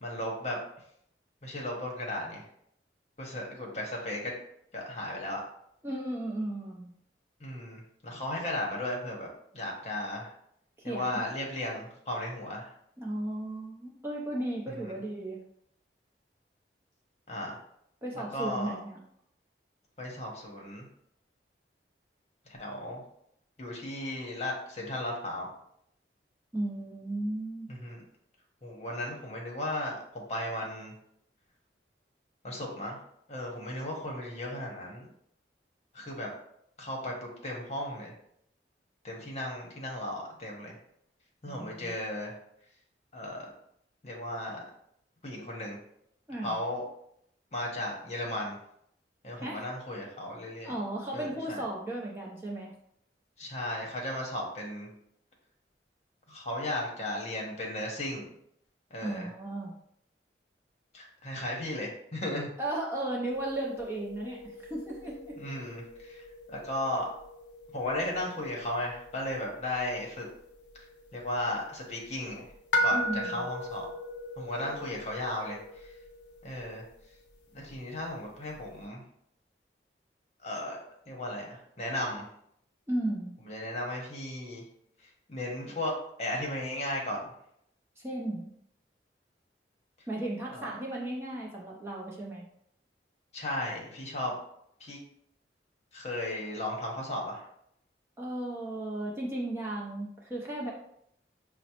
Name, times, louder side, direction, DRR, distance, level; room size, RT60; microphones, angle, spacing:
voice 1, 0.0-0.6 1.4-2.4 3.2-4.3 4.7-5.4 7.4-10.3 10.8-12.7 14.8-14.9 17.3-17.6 18.1-18.7 20.0-20.9 22.5-23.0 23.6-25.5 27.7-28.0 28.6-30.0 30.3-30.9 32.4-33.0 33.3-35.1 35.9-36.3 36.8-38.1 39.0-40.7 41.4-42.3 43.1-43.5 44.0-44.6 45.2-45.8 46.4-46.8 47.5-48.6 49.2-50.7 51.1-51.6 53.4-54.9 56.3-58.2 58.9-59.3 60.9-62.5 65.4-66.2 66.5-67.1 67.7-70.3 70.7-70.8 71.1-72.5 72.8-73.9 74.4-75.9 76.4-76.8 77.5-79.0 80.4-80.8 81.1-82.3 83.5-84.6 85.3-85.9 86.2-87.2 90.5-90.6 93.3-94.3 94.8-95.0 95.9-97.4, left 1 dB, 35° left, -1 dB, 0.9 m, -35 dB
voice 2, 5.8-6.9 10.9-11.2 13.0-15.4 18.0-19.0 26.5-27.7 41.4-41.9 46.3-46.6 49.4-49.6 50.6-52.7 59.0-59.7 62.6-65.4 72.9-73.5 82.9-83.4 88.0-88.5 90.1-92.5 98.2-100.7, right 1 dB, 15° right, -3 dB, 0.4 m, -35 dB
sound 1, 63.3-78.8, equal, 75° left, 0.5 m, -39 dB
5.8 x 2.0 x 2.9 m, 0.71 s
head